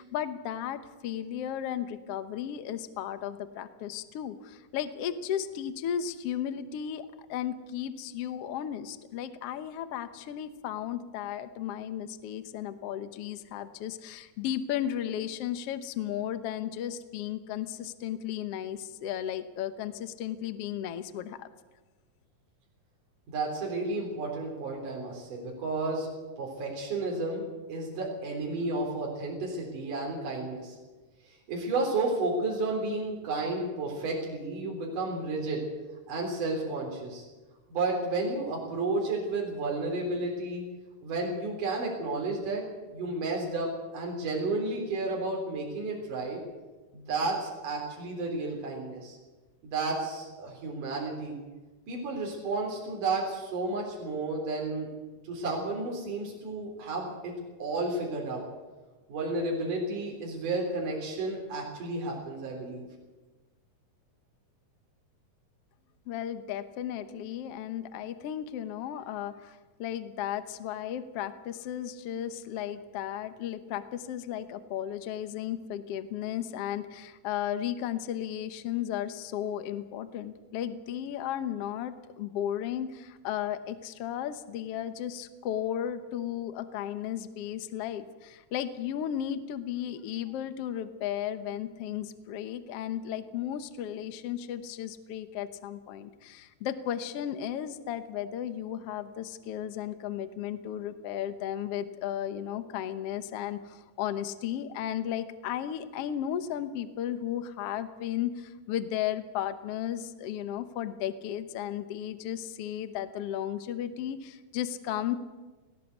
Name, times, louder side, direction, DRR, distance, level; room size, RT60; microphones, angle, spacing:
voice 1, 0.0-21.5 66.1-115.2, left 10 dB, 65° left, 11 dB, 1.6 m, -34 dB
voice 2, 23.3-26.1 26.4-30.8 31.2-35.6 36.1-37.3 37.7-40.6 41.0-42.6 42.9-46.4 46.9-49.2 49.6-51.4 51.9-54.9 55.2-57.3 57.6-58.5 59.1-62.9, right 2 dB, 70° right, -1 dB, 5.2 m, -32 dB
19.0 x 17.0 x 8.3 m, 1.2 s
omnidirectional pair, 3.8 m